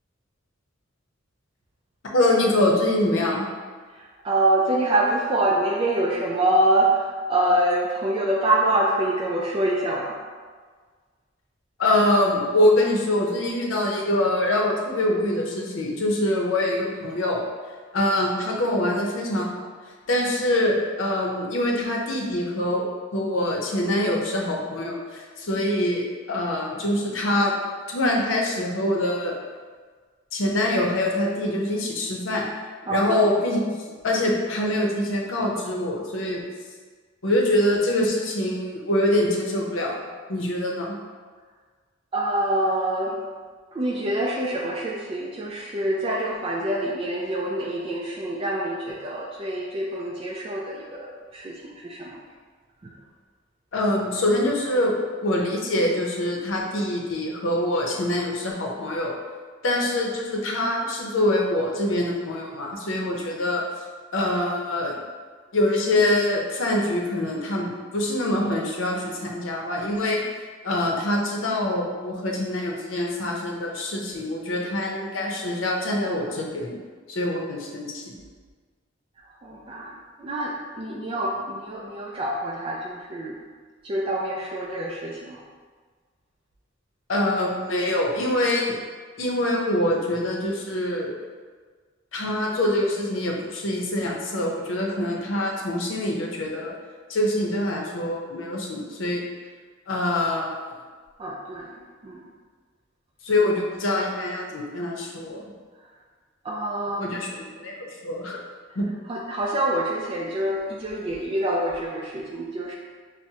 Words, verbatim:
Hello，Nico，最近怎么样？呃，最近还不错，你那边有什么呃朋友的八卦可以跟我说一下吗？呃，我跟你说，我最近遇到了一个让我特别无语的事情，就是我有一个朋友，嗯、他跟我玩的非常好，但是，嗯、因为他弟弟和和我前男友是好朋友，所以，呃，就是他突然开始和我的前男友还有他弟就是一起吃饭，然嗯，后并而且还没有提前告知我，所以我就觉得这个事情我有点接受不了，你觉得呢？呃，你觉得是什么事情？就是在这个环节里面有哪一点是你让你觉得最最不能接受的一个事情是什么？嗯，首先就是我理解，就是他弟弟和我前男友是好朋友，但是就是他是作为我这边的朋友嘛，所以我觉得，呃，有一些饭局可能他不是那么很需要去参加吧，因为呃，他知道我和前男友之间发生的事情，我觉得他应该是要站在我这边，所以我很生气。好吧，那你你有你有你有找过他，就是就是当面说这个事情吗？呃，没有，因为因为我觉得就是他做这个事情也不是一次两次了，我觉得可能他从心里就觉得这个事情对他来说没有什么，所以呃，嗯，对，嗯，所以我就不知道应该要怎么跟他说，我就呃，选择没有说。好，好像我之前就是就也遇到过这种事情，就是。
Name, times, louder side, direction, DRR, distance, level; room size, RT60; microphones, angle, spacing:
voice 1, 2.1-3.4 11.8-17.4 17.9-19.5 20.1-22.8 23.1-27.5 27.9-29.3 30.3-32.4 32.9-33.7 34.0-36.4 37.2-40.0 40.3-41.0 53.7-54.9 55.2-59.1 59.6-63.6 64.1-65.0 65.5-70.2 70.6-76.8 77.1-78.1 87.1-88.8 89.2-91.1 92.1-96.7 97.1-99.2 99.9-100.6 103.2-105.4 107.0-107.7 108.0-108.4 108.8-108.9, left 1 dB, 70° left, -1 dB, 0.6 m, -24 dB
voice 2, 4.2-10.1 32.9-33.2 42.1-43.2 43.7-52.2 52.8-52.9 79.4-83.3 83.8-85.4 101.2-101.7 102.0-102.2 106.4-107.2 109.1-112.7, right 1 dB, 25° right, -3 dB, 0.3 m, -25 dB
5.8 x 2.1 x 2.7 m, 1.5 s
head